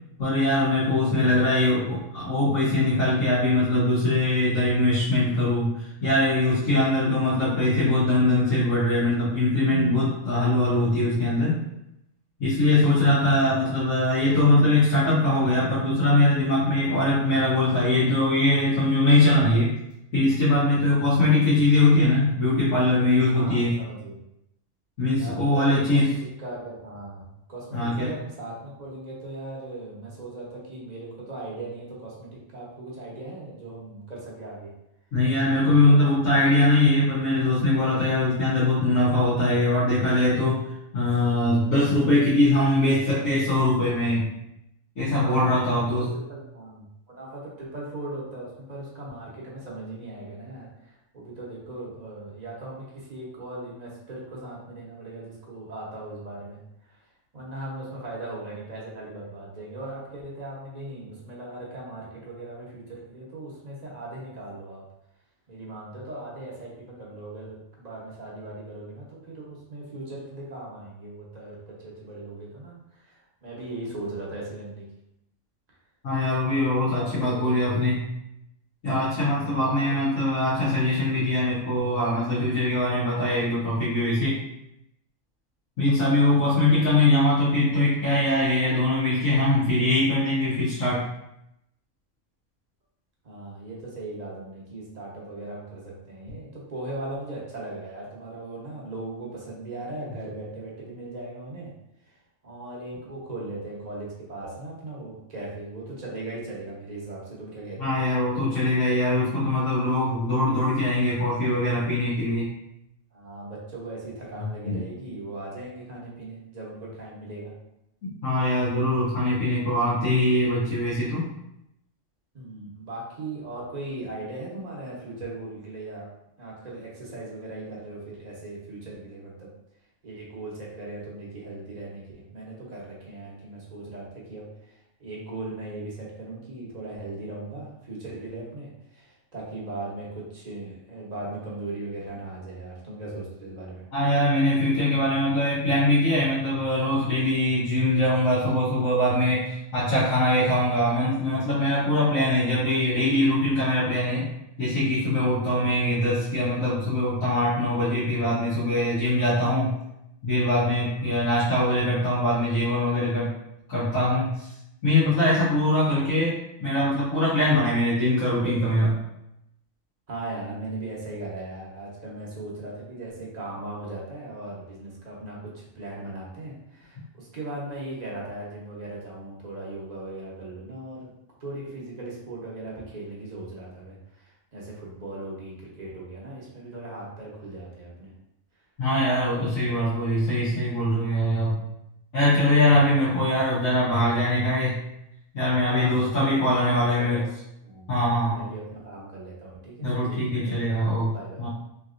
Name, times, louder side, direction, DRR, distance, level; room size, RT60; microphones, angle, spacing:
voice 1, 0.2-11.6 12.4-19.7 20.1-23.8 25.0-26.1 27.7-28.1 35.1-40.6 40.9-44.3 45.0-46.1 76.0-78.0 78.8-84.4 85.8-91.0 107.8-112.5 114.6-114.8 118.0-121.3 143.9-154.3 154.6-159.7 160.2-163.3 163.7-164.5 164.8-169.0 188.8-191.6 192.1-194.8 195.3-197.2 197.9-198.4 199.8-201.1 201.4-201.5, left 1 dB, 80° left, -11 dB, 1.4 m, -22 dB
voice 2, 1.0-1.8 12.9-13.5 23.3-24.2 25.2-26.0 26.4-34.7 35.5-36.1 45.1-56.6 56.9-57.0 57.3-64.8 65.5-74.8 76.9-77.9 79.3-80.0 93.2-101.7 102.0-102.1 102.4-108.0 113.1-117.5 122.3-126.1 126.4-129.5 130.0-143.9 170.1-181.1 181.4-188.1 189.2-189.8 195.6-197.3 197.6-197.9 198.2-201.5, right 2 dB, 35° right, -4 dB, 0.8 m, -38 dB
sound 1, 9.5-10.0 11.3-11.8 14.0-18.2 18.9-19.6, right 6 dB, 15° left, 0.7 m, -35 dB
3.3 x 2.8 x 2.5 m, 0.82 s
omnidirectional pair, 1.4 m